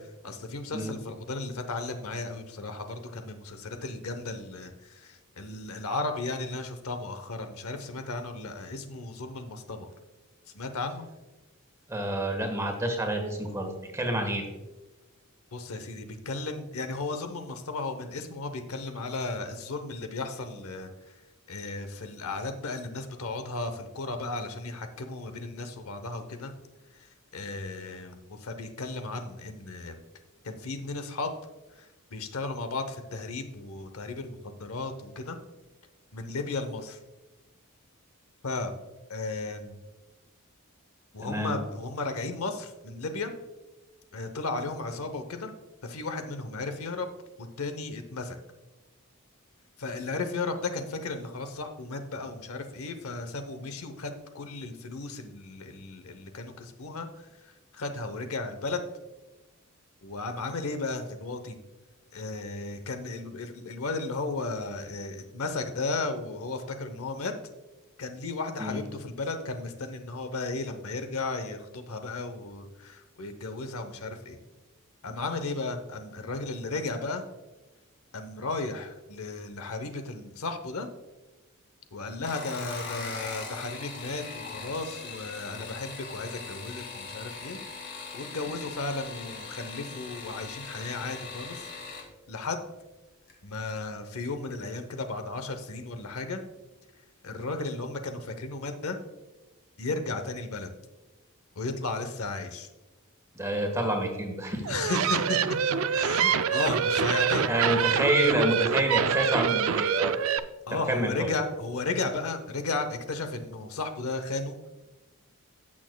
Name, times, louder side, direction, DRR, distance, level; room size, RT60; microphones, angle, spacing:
voice 1, 0.2-9.9 10.5-11.1 15.5-21.2 21.5-26.5 26.9-27.1 27.3-30.0 30.4-31.3 31.8-35.4 36.1-37.0 38.4-38.7 39.1-39.7 41.1-43.3 44.1-45.5 45.8-47.1 47.4-48.4 49.8-58.8 60.0-61.6 62.1-67.3 68.0-74.4 75.0-77.2 78.1-80.9 81.9-91.7 92.3-92.6 93.4-96.4 97.2-99.0 99.8-100.7 101.6-102.7 104.7-105.4 105.9-107.5 110.7-114.7, left 3 dB, 75° left, 7 dB, 0.8 m, -35 dB
voice 2, 11.9-14.4 41.2-41.5 68.6-68.8 103.3-104.6 107.5-110.2 110.9-111.3, right 1 dB, 15° right, 3 dB, 1.3 m, -28 dB
sound 1, 82.1-92.1 93.3-93.8 94.2-94.6 94.9-95.0, left 4 dB, 55° left, 2.0 m, -41 dB
Strange voice, 104.6-110.4, right 7 dB, 65° right, 0.4 m, -26 dB
14.5 x 6.4 x 2.2 m, 1.1 s
head